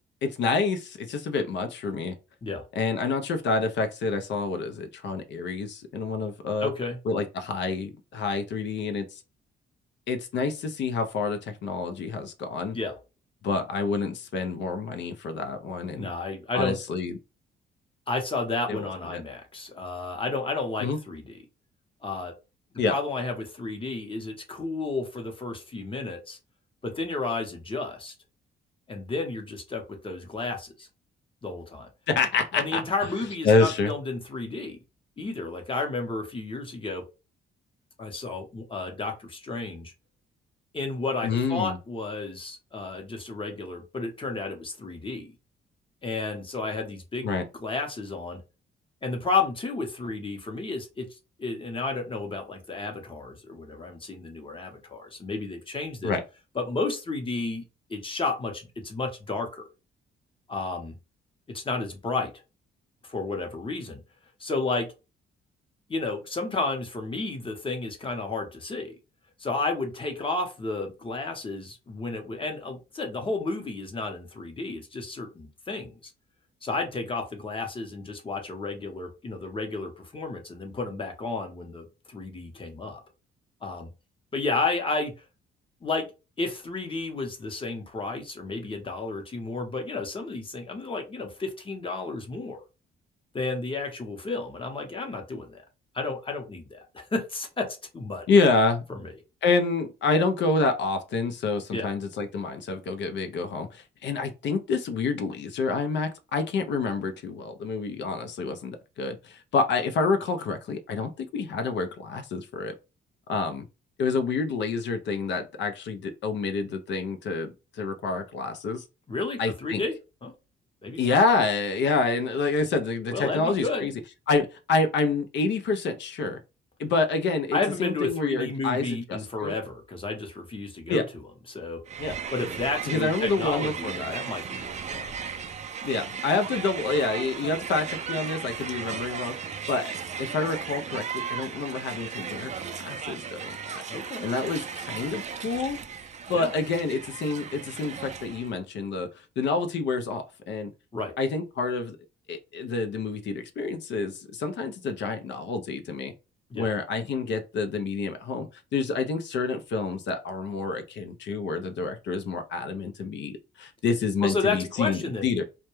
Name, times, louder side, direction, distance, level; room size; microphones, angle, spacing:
voice 1, 0.2-2.1 2.8-6.7 7.1-9.1 10.1-12.8 13.4-16.1 16.5-17.1 18.7-19.2 20.8-21.0 22.8-23.0 32.1-32.8 33.4-33.9 41.2-41.8 47.2-47.5 56.0-56.2 98.3-98.8 99.4-112.7 113.3-113.7 114.0-118.8 119.4-119.8 121.0-123.9 124.3-126.4 126.8-129.5 130.9-131.0 132.0-132.2 132.9-134.2 135.8-139.9 140.2-142.5 142.8-143.8 144.2-145.8 146.3-149.1 149.4-150.7 151.2-152.0 152.3-156.1 156.6-165.4, left 4 dB, 65° left, 0.5 m, -28 dB
voice 2, 6.6-7.0 12.7-13.0 16.0-16.8 18.1-21.4 22.0-22.3 22.9-26.4 26.8-28.1 28.9-30.9 31.4-31.9 32.6-34.8 35.2-37.0 38.0-39.9 40.7-45.3 46.0-47.3 47.6-48.4 49.0-51.1 51.4-56.1 56.5-57.6 57.9-59.7 60.5-61.0 61.5-62.3 63.0-64.0 64.4-64.9 65.9-69.0 69.4-76.1 76.6-83.0 83.6-83.9 84.3-85.1 85.8-86.1 86.4-92.6 93.3-95.6 95.9-97.7 97.9-98.2 98.9-99.1 101.7-101.9 119.1-119.9 120.2-120.3 120.8-121.1 123.1-123.9 127.5-131.2 131.5-131.8 132.3-135.2 143.9-144.2 146.3-146.5 150.9-151.1 156.5-156.7 164.2-165.3, left 3 dB, 25° left, 0.7 m, -32 dB
Crowd, 131.8-148.5, right 7 dB, 35° right, 0.4 m, -36 dB
2.2 x 2.1 x 3.0 m
cardioid pair, 90°, 20 cm